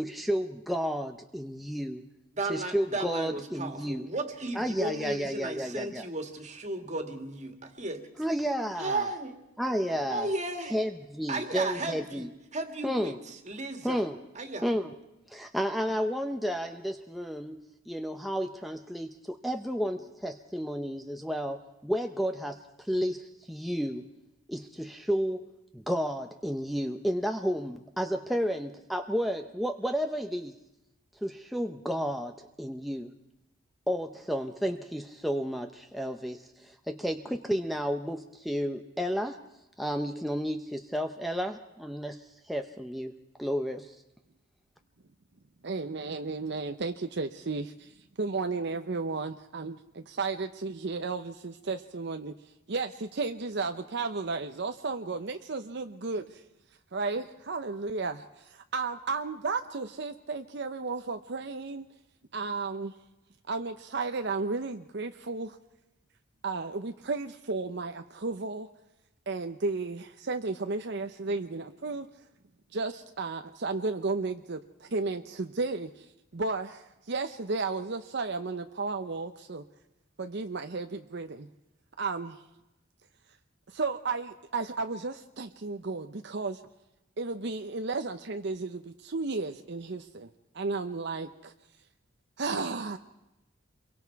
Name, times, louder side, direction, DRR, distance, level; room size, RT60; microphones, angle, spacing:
voice 1, 0.0-2.1 2.5-4.1 4.5-6.1 8.2-9.1 9.6-10.3 10.7-12.3 12.8-13.2 13.8-14.2 14.6-14.9 15.3-24.1 24.5-30.5 31.2-33.1 33.9-39.4 39.8-43.1 43.4-44.0, equal, ahead, 4 dB, 0.7 m, -32 dB
voice 2, 2.3-8.0 8.8-9.3 10.1-10.8 11.3-14.0 14.4-14.7, right 2 dB, 35° right, 5 dB, 2.1 m, -34 dB
voice 3, 45.6-52.3 52.7-56.4 56.9-61.9 62.3-62.9 63.5-65.6 66.4-68.7 69.3-72.1 72.7-76.1 76.3-79.6 80.2-81.5 82.0-82.4 83.7-86.6 87.2-90.3 90.5-91.5 92.4-93.0, right 3 dB, 55° right, 7 dB, 0.7 m, -33 dB
27.0 x 23.0 x 4.7 m, 0.94 s
head